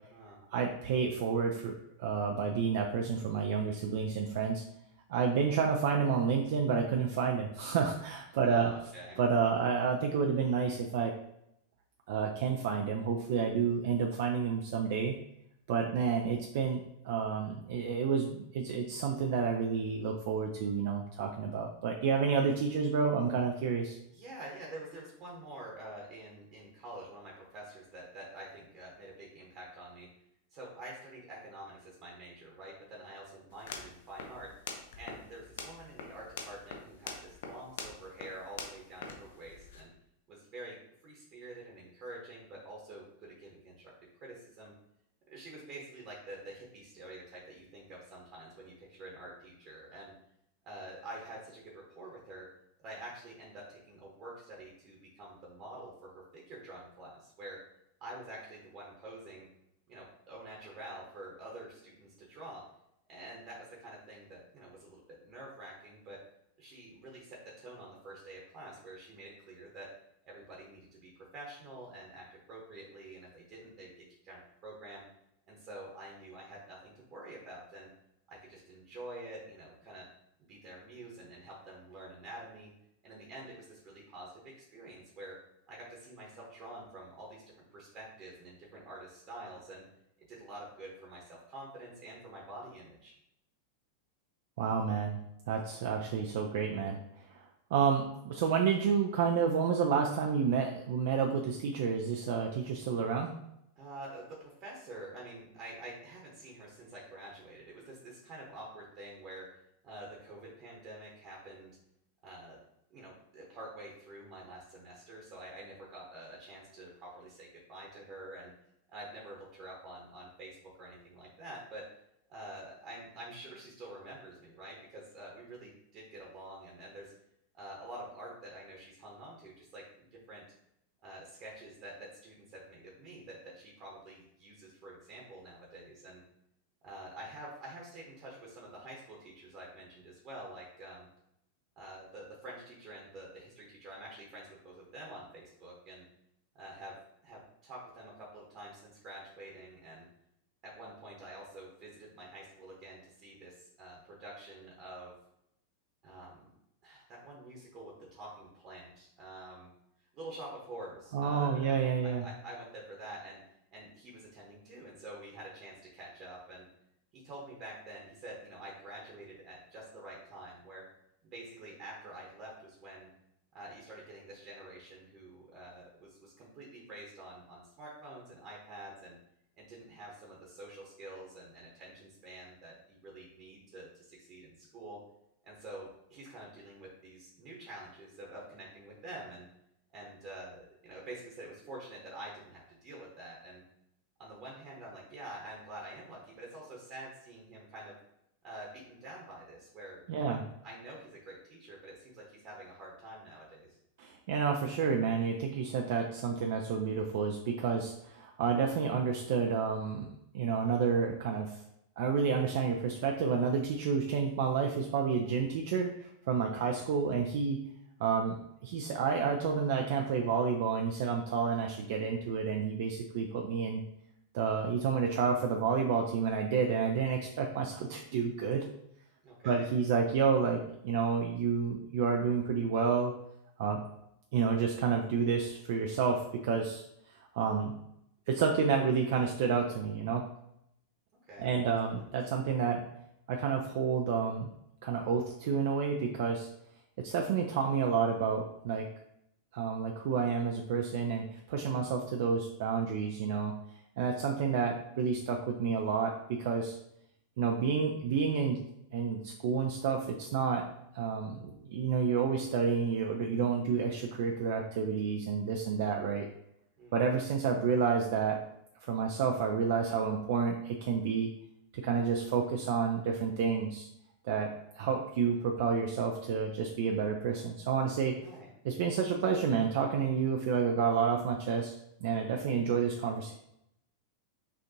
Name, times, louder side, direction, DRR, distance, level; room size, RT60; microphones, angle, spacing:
voice 1, 0.5-1.7 2.0-4.6 5.1-8.7 9.2-11.1 12.1-15.1 15.7-24.0 94.6-95.2 95.5-97.0 97.3-97.4 97.7-103.3 161.1-162.2 200.1-200.4 204.0-211.6 212.0-217.6 218.0-223.8 224.3-228.7 229.4-233.1 233.6-233.8 234.3-236.8 237.1-237.7 238.3-240.3 241.4-242.8 243.3-244.5 244.8-246.5 247.0-248.9 249.5-253.5 254.0-256.8 257.4-258.6 258.9-260.7 260.9-266.3 266.9-268.4 268.8-271.3 271.7-273.9 274.2-278.2 278.6-283.3, right 6 dB, 55° right, 3 dB, 0.4 m, -30 dB
voice 2, 8.4-9.2 24.1-30.1 30.5-34.5 35.0-39.9 40.3-40.8 41.0-43.9 44.2-44.7 45.3-50.1 50.6-52.5 52.8-57.6 58.0-59.5 59.9-62.6 63.1-66.2 66.6-69.9 70.3-75.0 75.5-77.9 78.3-80.1 80.5-82.7 83.0-85.4 85.7-87.4 87.7-89.8 90.3-93.1 103.8-109.5 109.8-111.8 112.2-112.6 112.9-118.5 118.9-121.9 122.3-127.1 127.5-130.4 131.0-136.2 136.8-141.1 141.8-146.0 146.5-150.1 150.6-155.2 156.0-156.5 156.8-159.7 160.1-161.8 162.0-163.4 163.7-166.7 167.1-170.9 171.3-173.1 173.5-179.2 179.6-185.0 185.4-189.5 189.9-193.6 194.2-198.0 198.4-203.8 216.4-216.8 229.2-229.7 241.3-242.1 266.8-267.0 278.2-278.5, right 1 dB, 35° right, -3 dB, 1.0 m, -48 dB
sound 1, 33.5-39.8, left 5 dB, 55° left, 0.7 m, -45 dB
6.1 x 2.5 x 2.8 m, 0.78 s
figure-of-eight pair, 90°, 0 cm